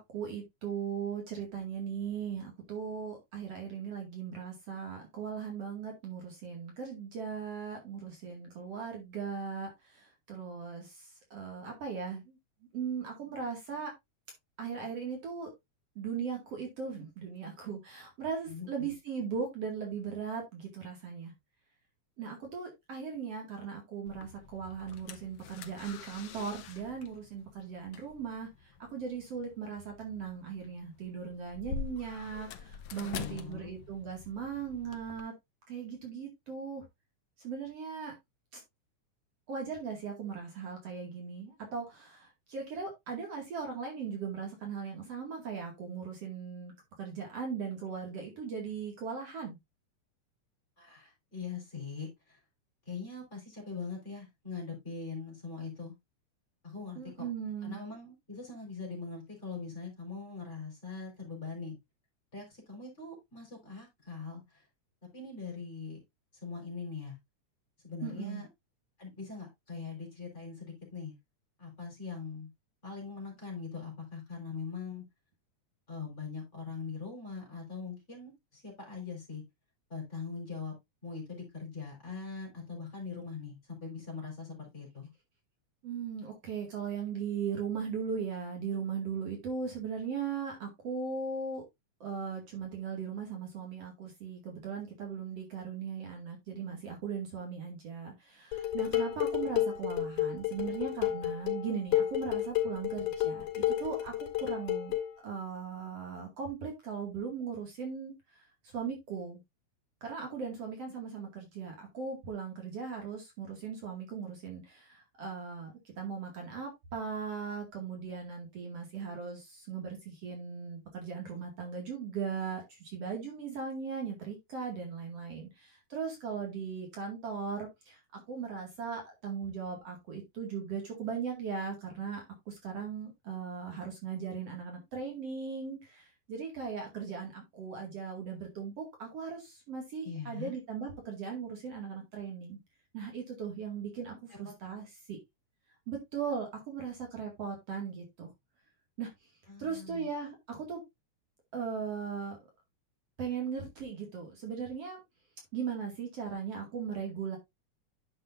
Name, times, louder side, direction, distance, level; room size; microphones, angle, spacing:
voice 1, 0.0-12.4 12.7-13.9 14.6-15.5 16.0-21.3 22.2-35.3 35.7-36.8 37.4-38.1 38.5-38.6 39.5-46.7 47.0-49.6 57.0-57.8 68.0-68.4 85.8-91.6 92.0-104.9 105.2-109.4 110.0-142.6 142.9-145.2 145.9-148.3 149.0-149.1 149.6-150.8 151.5-152.4 153.2-155.0 155.5-157.4, right 6 dB, 55° right, 3.1 m, -38 dB
voice 2, 18.5-18.9 33.0-33.7 50.8-52.4 52.9-55.9 56.6-57.3 57.6-61.8 62.3-64.6 65.1-66.0 66.4-67.2 67.8-68.5 69.0-71.2 71.6-72.5 72.8-75.0 75.9-79.4 79.9-80.7 81.0-85.1 140.0-140.6 144.5-144.6 149.5-150.1, left 5 dB, 20° left, 5.2 m, -42 dB
sound 1, 24.1-35.2, left 7 dB, 65° left, 1.6 m, -46 dB
Dishes pots and pans, 98.5-105.1, left 12 dB, 85° left, 3.5 m, -31 dB
10.0 x 6.8 x 2.6 m
omnidirectional pair, 3.4 m